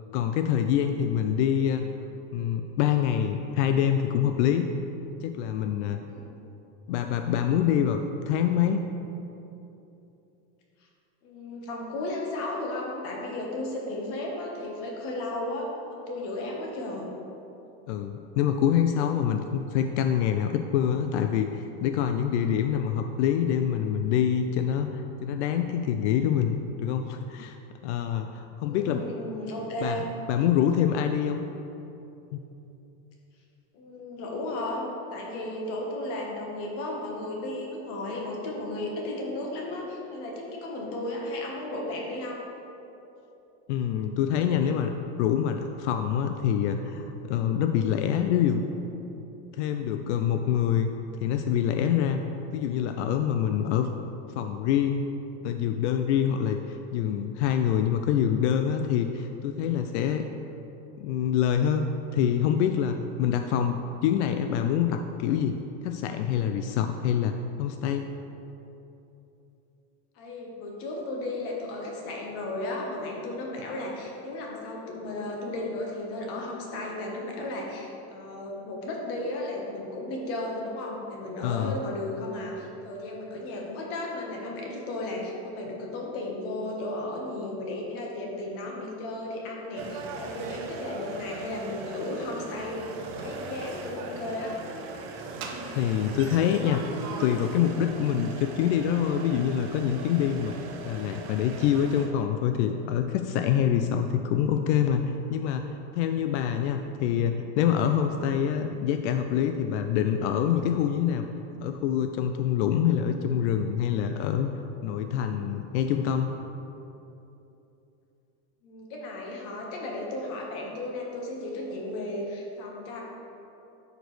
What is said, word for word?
Còn cái thời gian thì mình đi, ơ, ừm, ba ngày hai đêm thì cũng hợp lý. Chắc là mình, à bà bà bà muốn đi vào tháng mấy? Tầm cuối tháng sáu được không? Tại bây giờ tôi xin nghỉ phép á, thì phải hơi lâu á, bên tôi dự án quá trời. Ừ, nếu mà cuối tháng sáu mà mình cũng phải canh ngày nào ít mưa á, tại vì để coi những địa điểm nào mà hợp lý để mình mình đi cho nó cho nó đáng cái kỳ nghỉ của mình, được không? Ờ, Hông biết là Ừ, ừ, ok. bà bà muốn rủ thêm ai đi không? Ừ, rủ hả? Tại vì chỗ tôi làm đồng nghiệp á, mọi người đi nước ngoài, mọi chứ mọi người ít đi trong nước lắm á, nên là chắc chỉ có mình tôi á. Hay ông muốn rủ bạn đi không? Ừm, tôi thấy nha, nếu mà rủ mà đặt phòng á thì, ờ, ờ, nó bị lẻ, ví dụ thêm được, ờ, một người thì nó sẽ bị lẻ ra. Ví dụ như là ở mà mình ở phòng riêng, ờ, giường đơn riêng hoặc là giường hai người nhưng mà có giường đơn á, thì tôi thấy là sẽ, ừm, lời hơn. Thì không biết là mình đặt phòng chuyến này á, bà muốn đặt kiểu gì? Khách sạn hay là resort hay là homestay? Ê, bữa trước tôi đi là tôi ở khách sạn rồi á, mà bạn tôi nó bảo là nếu lần sau tôi, mà tôi đi nữa thì nên ở homestay, tại nó bảo là ờ, mục đích đi á là mình cũng đi chơi mà đúng không, là mình ở Ờ, ngoài đường không à, thời gian mình ở nhà cũng ít á, nên là nó bảo cho tôi là thôi mày đừng có tốn tiền vô chỗ ở nhiều, mày để ra dẹp tiền đó mày chơi đi anh nè, rồi tôi nghĩ cái đề nghị này hay là mình giữ homestay đi, tôi thấy giá cũng ok á. thì tôi thấy nha, tùy vào cái mục đích của mình cho chuyến đi đó thôi. Ví dụ như là có những chuyến đi mà Đà Lạt mà để chill ở trong phòng thôi thì ở khách sạn hay resort thì cũng ok mà. Nhưng mà theo như bà nha, thì à, nếu mà ở homestay á, giá cả hợp lý thì bà định ở những cái khu như thế nào? Ở khu trong thung lũng hay là ở trong rừng hay là ở nội thành ngay trung tâm? Ừ, cái này họ chắc là để tôi hỏi bạn tôi, nên tôi sẽ chịu trách nhiệm về phòng cho.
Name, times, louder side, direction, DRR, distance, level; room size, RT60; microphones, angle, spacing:
voice 1, 0.1-1.9 2.3-4.7 5.2-6.0 6.9-8.0 8.3-8.8 17.9-29.1 29.8-31.4 32.3-32.5 43.7-48.6 49.0-49.2 49.6-50.9 51.2-52.2 52.5-53.9 54.4-55.0 55.4-60.2 61.0-68.1 81.4-81.8 95.7-96.8 97.2-100.5 100.8-105.0 105.3-111.3 111.6-114.5 114.8-116.3, left 9 dB, 80° left, 6 dB, 0.5 m, -26 dB
voice 2, 11.2-17.1 28.6-30.0 33.7-42.4 53.6-54.0 60.0-60.3 70.1-94.6 118.6-123.0, left 1 dB, 40° left, -1 dB, 1.3 m, -34 dB
Chantier-Amb+camion present, 89.8-102.1, right 3 dB, 40° right, 0.7 m, -39 dB
10.5 x 5.1 x 3.2 m, 3.0 s
supercardioid pair, 175°, 34 cm